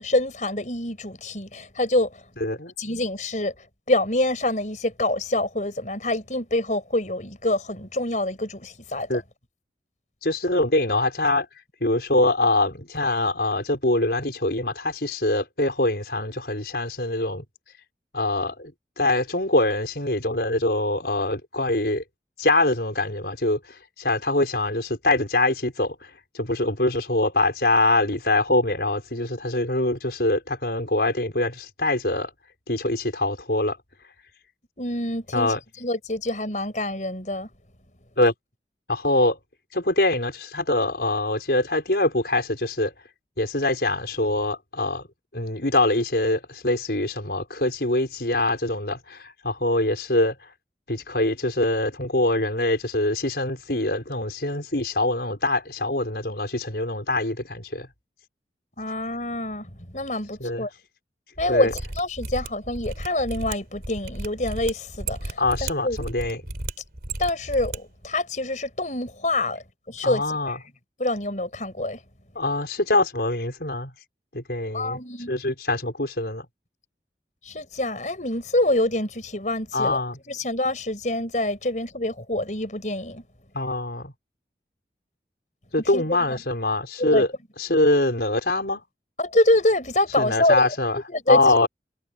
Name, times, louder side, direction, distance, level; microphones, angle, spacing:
voice 1, 0.0-2.2 2.8-9.1 34.8-35.5 35.8-37.5 58.8-60.7 61.4-66.0 67.2-70.6 71.0-72.0 74.7-75.3 77.4-80.0 80.3-83.2 85.9-86.0 86.3-86.4 87.0-87.3 89.2-90.7 91.1-91.7, left 1 dB, 45° left, 5.3 m, -26 dB
voice 2, 2.4-2.7 9.1-9.2 10.2-11.5 11.8-17.4 18.1-18.7 19.0-22.0 22.4-32.3 32.7-33.8 35.3-35.6 38.2-38.3 38.9-39.4 39.7-42.9 43.4-45.1 45.3-50.4 50.9-57.9 60.4-60.7 61.5-61.7 65.4-66.4 70.0-70.6 72.4-73.9 74.3-75.0 75.3-76.5 79.7-80.2 83.5-84.1 85.7-87.3 87.6-88.8 90.2-91.0 91.3-91.7, left 2 dB, 65° left, 5.3 m, -24 dB
Mechanisms, 61.6-67.8 68.0-68.1, right 2 dB, 55° right, 3.5 m, -34 dB
head